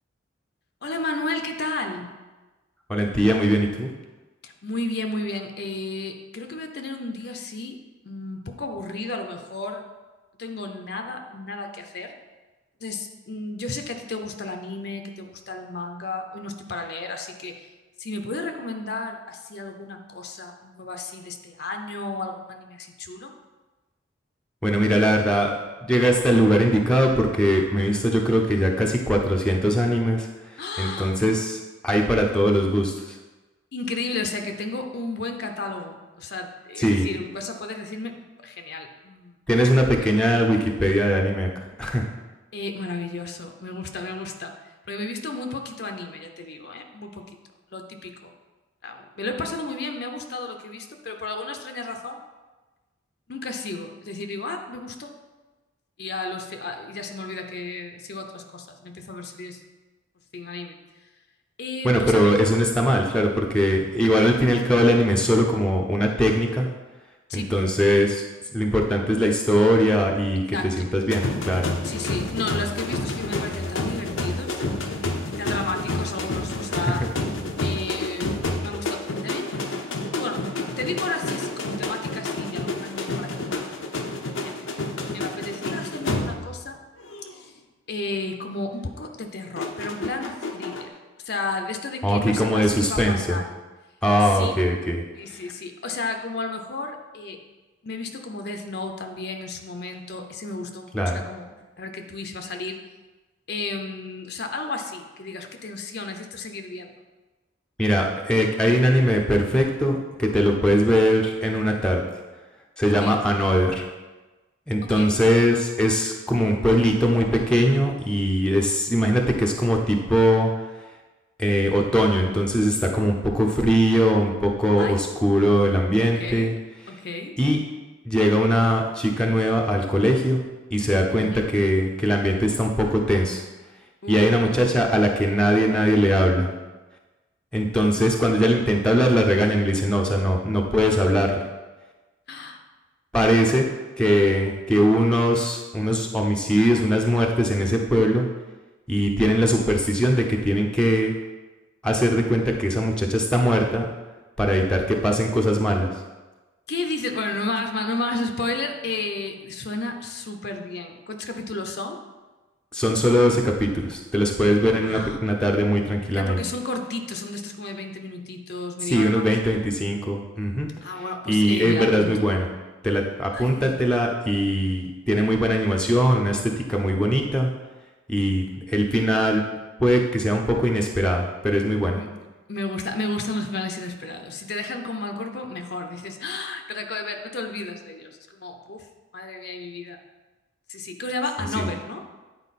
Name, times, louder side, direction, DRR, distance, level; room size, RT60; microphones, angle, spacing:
voice 1, 0.8-2.1 4.4-7.8 8.0-9.8 10.4-12.2 12.8-17.7 18.0-23.3 30.6-31.2 33.7-39.4 39.6-39.7 42.5-47.3 47.7-48.3 48.8-52.2 53.3-55.1 56.0-59.6 60.3-60.8 61.6-62.3 67.3-67.5 70.4-70.9 71.8-74.6 75.3-77.1 77.6-78.3 78.6-79.6 80.2-80.5 80.8-83.6 84.4-84.5 85.1-86.8 87.3-87.5 87.9-93.4 94.3-94.6 95.1-97.4 97.8-101.4 101.8-102.8 103.5-106.9 112.9-113.2 114.8-115.1 124.8-125.0 126.0-126.5 126.9-127.4 131.2-131.5 134.0-134.6 142.3-142.6 156.7-162.0 164.8-165.2 166.1-169.2 170.8-172.3 173.3-173.8 181.9-182.2 182.5-188.9 189.1-190.0 190.7-192.0, left 3 dB, 55° left, 5 dB, 0.6 m, -32 dB
voice 2, 2.9-3.9 24.6-25.5 25.8-33.2 36.8-37.1 39.5-42.1 61.8-66.7 67.3-71.7 76.7-76.8 92.0-93.4 94.0-95.0 100.9-101.2 107.8-112.0 112.8-113.9 114.7-120.5 121.4-126.5 127.4-127.6 128.0-130.4 130.7-133.4 134.1-136.5 137.5-141.4 143.1-143.7 144.0-148.3 148.9-151.1 151.8-153.9 154.4-156.0 162.7-166.4 168.8-170.7 171.3-172.5 172.8-177.5 178.1-179.4 179.8-182.0 191.6-191.7, equal, 5° left, 0 dB, 0.6 m, -21 dB
sound 1, 71.1-86.7 87.0-87.3 89.6-90.9, left 2 dB, 90° left, 0.8 m, -29 dB
9.2 x 4.5 x 4.1 m, 1.2 s
head